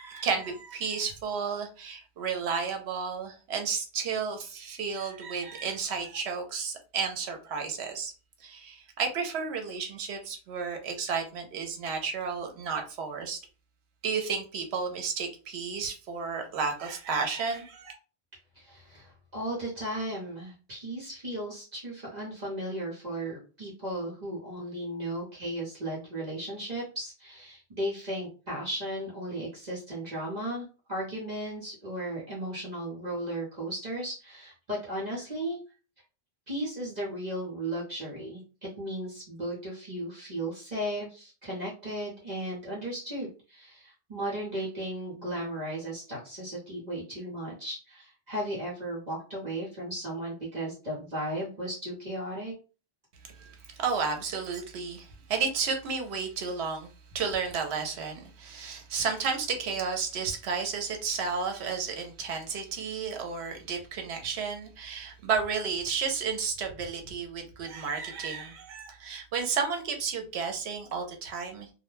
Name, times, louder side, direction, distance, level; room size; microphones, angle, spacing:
voice 1, 0.0-8.1 8.4-13.4 14.0-17.9 53.2-56.9 57.1-71.7, right 5 dB, 80° right, 0.9 m, -32 dB
voice 2, 18.5-35.6 36.5-52.5, right 1 dB, 45° right, 0.8 m, -35 dB
2.2 x 2.1 x 3.0 m
omnidirectional pair, 1.1 m